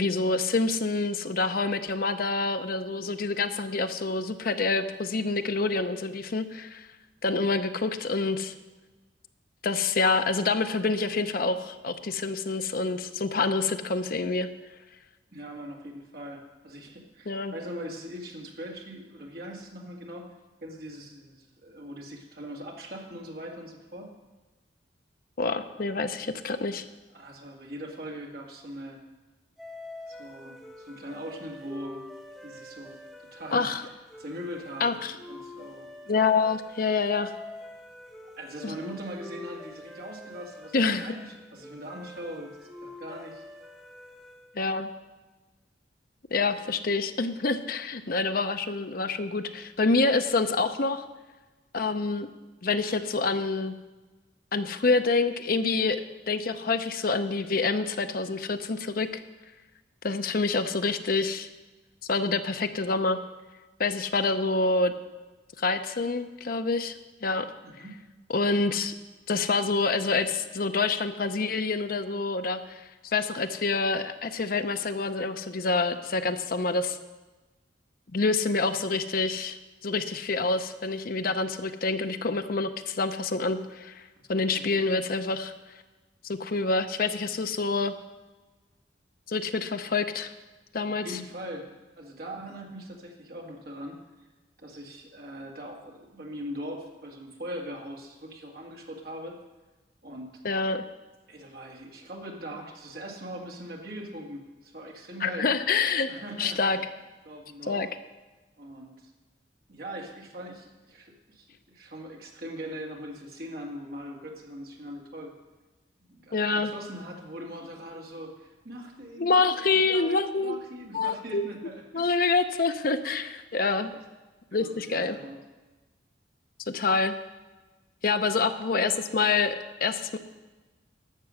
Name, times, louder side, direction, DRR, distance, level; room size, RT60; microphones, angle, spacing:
voice 1, 0.0-6.9 7.2-8.5 9.6-14.5 17.3-17.5 25.4-26.8 33.5-33.8 34.8-35.2 36.1-37.3 38.6-38.8 40.7-41.1 44.6-44.9 46.3-51.0 51.7-52.3 52.6-53.7 54.5-56.0 56.3-59.2 60.0-61.5 62.1-63.2 63.8-64.9 65.6-66.9 67.2-67.5 68.3-68.9 69.3-77.0 78.1-79.6 79.8-84.0 84.3-85.5 86.2-87.9 89.3-90.3 90.7-91.2 100.4-100.8 105.2-106.1 106.4-106.8 107.7-107.9 116.3-116.7 119.2-120.6 120.9-121.5 121.9-123.9 124.5-125.2 126.7-127.1 128.0-130.2, left 4 dB, 55° left, 9 dB, 0.6 m, -27 dB
voice 2, 15.3-24.1 27.1-29.0 30.1-32.0 32.4-35.0 35.3-35.9 38.4-42.5 42.8-43.4 67.6-68.0 84.5-84.7 90.9-91.7 92.0-94.3 94.6-99.3 100.0-100.3 101.3-105.5 106.1-106.8 107.2-107.8 108.6-109.1 109.7-115.3 116.1-122.1 123.8-124.0 124.5-125.4, equal, 55° right, 0 dB, 1.9 m, -41 dB
little tune, 29.6-44.6, left 1 dB, ahead, 0.9 m, -46 dB
12.0 x 6.9 x 6.3 m, 1.2 s
head